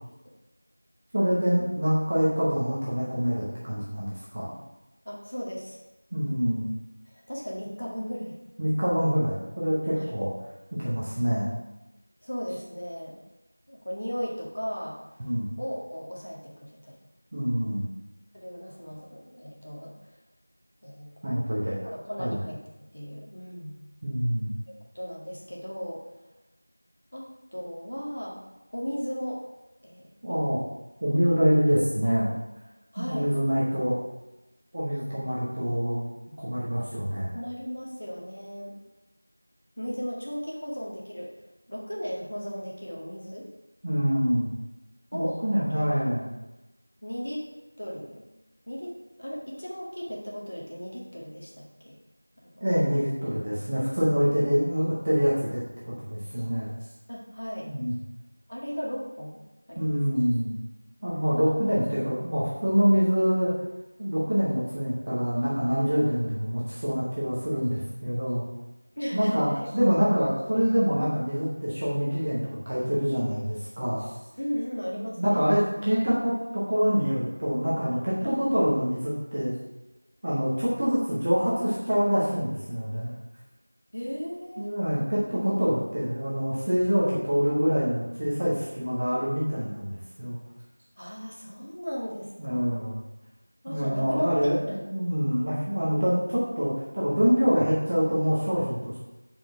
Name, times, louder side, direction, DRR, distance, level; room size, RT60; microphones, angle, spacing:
voice 1, 1.1-4.6 6.1-6.6 8.6-10.3 10.7-11.5 15.2-15.5 17.3-17.9 21.2-21.8 22.2-22.4 24.0-24.5 30.2-30.6 31.0-32.3 33.0-34.0 34.7-36.0 36.4-37.3 43.8-44.5 45.1-46.3 52.6-56.7 57.6-57.9 59.8-60.5 61.0-63.5 64.0-68.4 69.1-74.1 75.2-79.5 80.2-83.1 84.6-90.4 92.4-93.0 93.7-99.0, equal, 15° right, -8 dB, 0.8 m, -25 dB
voice 2, 5.1-5.8 6.3-6.5 7.1-8.4 10.0-10.1 12.2-13.2 13.7-15.0 15.6-16.9 18.3-19.9 20.8-21.1 21.8-23.8 24.7-26.0 27.1-28.4 28.7-29.4 29.8-30.7 32.9-33.3 37.3-38.7 39.8-41.3 41.7-43.5 45.1-45.4 45.7-45.9 47.0-47.4 47.8-48.2 48.7-52.0 52.4-52.7 57.1-57.7 58.5-59.4 59.7-60.2 61.1-61.4 69.0-69.7 74.4-75.6 78.2-78.4 83.9-84.7 91.0-92.7 93.6-94.5, equal, 40° left, -3 dB, 1.8 m, -36 dB
7.5 x 4.8 x 5.9 m, 1.0 s
figure-of-eight pair, 180°, 0 cm